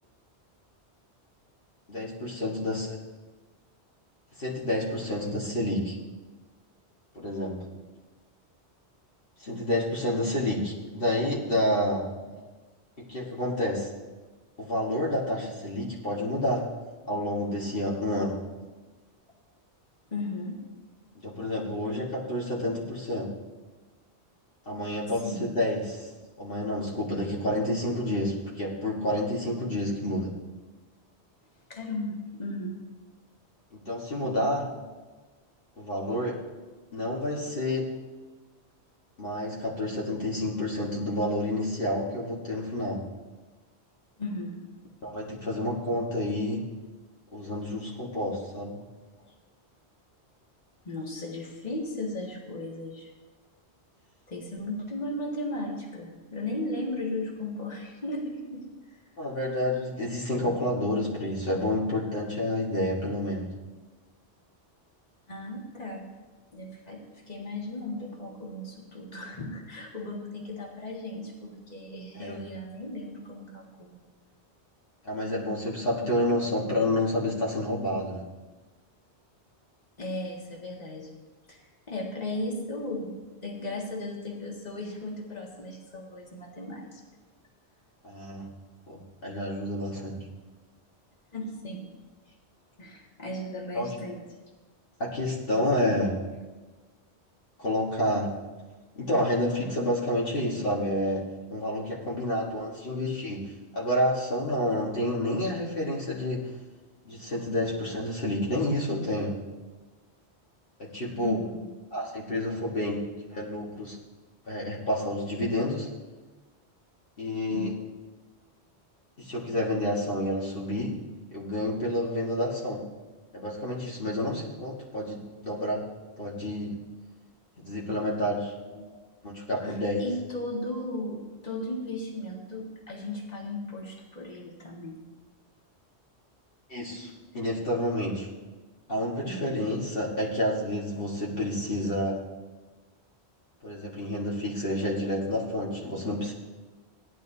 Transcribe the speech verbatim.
dez por cento da, Ce- cento e dez por cento da Selic, por exemplo. cento e dez por cento da Selic. Daí, da... o que acontece? O valor da taxa Selic pode mudar ao longo desse ano. um ano. Uhum. Então, por exemplo, hoje é quatorze vírgula setenta por cento. Amanhã pode ser Sim. dez. Amanhã não, desculpa, daqui a quarenta e cinco dias, porque é por quarenta e cinco dias que muda. Caramba. Uhum. Então, se mudar, o valor não vai ser mais quatorze vírgula setenta e cinco por cento do valor inicial que eu vou ter no final. Uhum. Então, vai ter que fazer uma conta aí usando juros compostos, sabe? Nossa, é difícil essas coisas. Tem que ser muito mais matemática. Eu nem lembro de juros compostos. Na verdade, existem calculadoras para isso. É bom, importante é a ideia, pelo menos. Ah, tá. Eu fica- fiquei imaginando o cálculo nisso tudo. O banco tem que dar pra gente, porque eu É. já nem lembro como calcula. Ah, mas é bom você saber ter uma noção para não saber se está sendo roubado, né? É, isso é verdade. É, pra isso, é, graças a Deus eu tenho pessoas muito próximas que são boas em matemática. Ah, pô, aí já ajuda bastante. Sim, ajuda Nossa, bastante. a questão é colocar. Então, a renda fixa basicamente é isso, sabe? É um valor que é combinado antes de investir. Agora, a ação não, eu não tenho nem a referência de, de cento e dez por cento da Selic, nem isso eu tenho. É tipo, Uhum. ah, se a empresa for bem, tiver lucros, é, repassar os dividendos, e, e se eu quiser vender a ação e ela subir, eu ganho pela venda da ação. É basicamente isso, mas eu não sei quanto, pode dobrar, pode reduzir pela metade, multiplicar por E dez. todo, todo investimento a gente paga imposto por ele também. Isso, inevitavelmente. A única diferença é que às vezes você precisa, por exemplo, em renda fixa, já é direto da fonte. Você não precisa.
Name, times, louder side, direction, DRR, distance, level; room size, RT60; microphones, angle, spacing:
voice 1, 1.9-2.9 4.4-6.0 7.1-7.6 9.4-12.1 13.0-13.9 14.6-16.7 17.1-18.4 21.2-23.3 24.6-26.1 26.4-30.4 33.7-34.7 35.8-36.4 36.9-37.9 39.2-43.0 45.0-46.7 47.3-48.8 59.2-63.5 72.1-72.4 75.0-78.2 88.0-88.5 88.9-90.2 93.7-93.9 95.0-96.2 97.6-98.3 98.9-106.5 107.0-109.4 110.8-111.4 111.9-114.0 114.4-115.9 117.2-117.7 119.2-121.0 121.3-122.9 123.3-125.8 126.2-126.8 127.6-128.5 129.2-130.1 136.7-138.3 138.9-142.2 143.6-146.3, left 1 dB, 55° left, -5 dB, 1.8 m, -29 dB
voice 2, 20.1-20.6 21.9-22.0 25.2-25.5 31.7-32.8 34.8-34.9 36.6-36.7 37.4-37.5 44.2-44.6 49.2-49.3 50.8-53.1 54.3-59.0 65.3-66.0 66.5-74.0 80.0-81.1 81.5-83.1 83.4-87.0 91.3-91.9 92.8-94.2 99.8-99.9 102.0-102.2 111.2-112.1 112.5-112.6 113.7-114.0 117.5-117.7 128.7-129.0 129.6-135.0 136.9-137.2 137.7-137.8 139.2-139.6 140.1-140.2, left 1 dB, 35° left, -2 dB, 1.9 m, -36 dB
17.0 x 10.5 x 2.7 m, 1.3 s
omnidirectional pair, 1.1 m